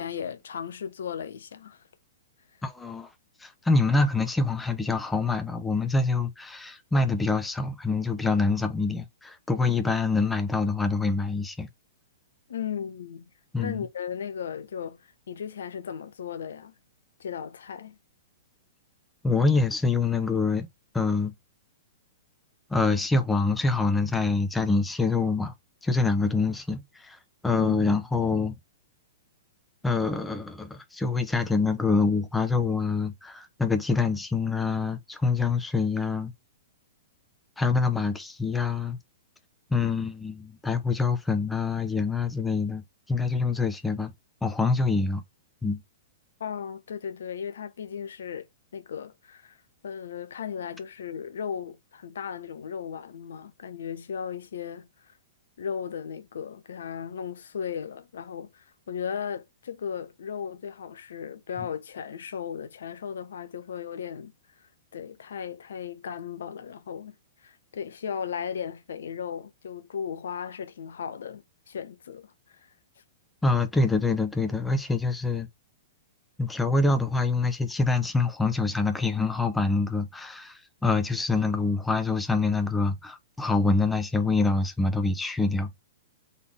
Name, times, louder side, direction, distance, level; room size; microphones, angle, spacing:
voice 1, 0.0-1.8 12.5-13.3 13.6-16.7 17.2-18.0 27.5-27.8 46.4-48.5 48.7-55.1 55.6-64.3 64.9-67.2 67.4-72.7, left 7 dB, 70° left, 0.8 m, -36 dB
voice 2, 2.6-3.1 3.4-11.7 13.5-13.8 19.2-20.7 20.9-21.3 22.7-25.5 25.8-27.2 27.4-28.5 29.8-36.3 37.6-39.0 39.7-42.8 43.1-44.1 44.4-45.2 45.6-45.8 73.4-75.5 76.4-85.7, left 3 dB, 10° left, 0.8 m, -25 dB
4.1 x 3.4 x 3.4 m
hypercardioid pair, 110°, 0 cm